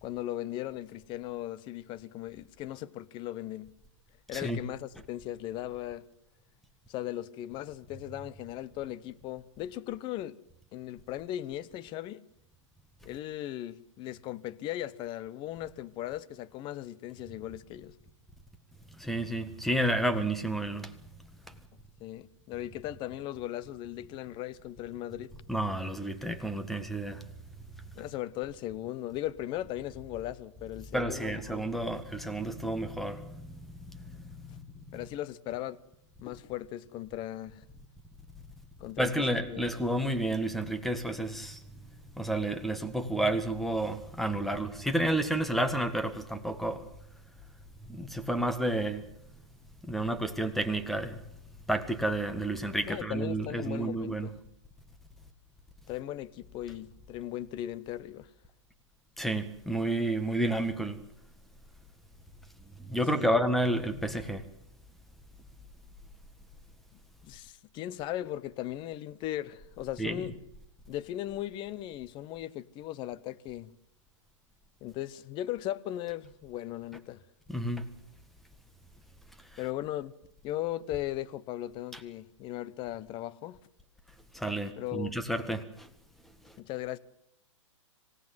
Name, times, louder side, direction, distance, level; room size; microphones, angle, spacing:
voice 1, 0.0-3.7 4.3-6.1 6.9-10.4 10.7-12.2 13.0-17.9 22.0-25.3 28.0-31.7 34.9-35.8 36.2-37.7 38.8-40.0 52.8-54.3 55.9-58.3 63.2-63.4 67.2-70.4 70.9-73.7 74.8-77.2 79.6-80.1 80.4-83.6 84.8-85.1 86.6-87.0, left 13 dB, 30° left, 0.9 m, -38 dB
voice 2, 19.0-20.9 25.5-27.3 30.9-34.6 39.0-41.6 42.1-46.8 47.9-49.0 49.9-51.2 51.7-54.3 59.2-61.0 62.8-64.5 70.0-70.2 77.5-77.9 84.3-85.9, right 1 dB, ahead, 1.8 m, -31 dB
26.0 x 17.5 x 7.9 m
hypercardioid pair, 130°, 16 cm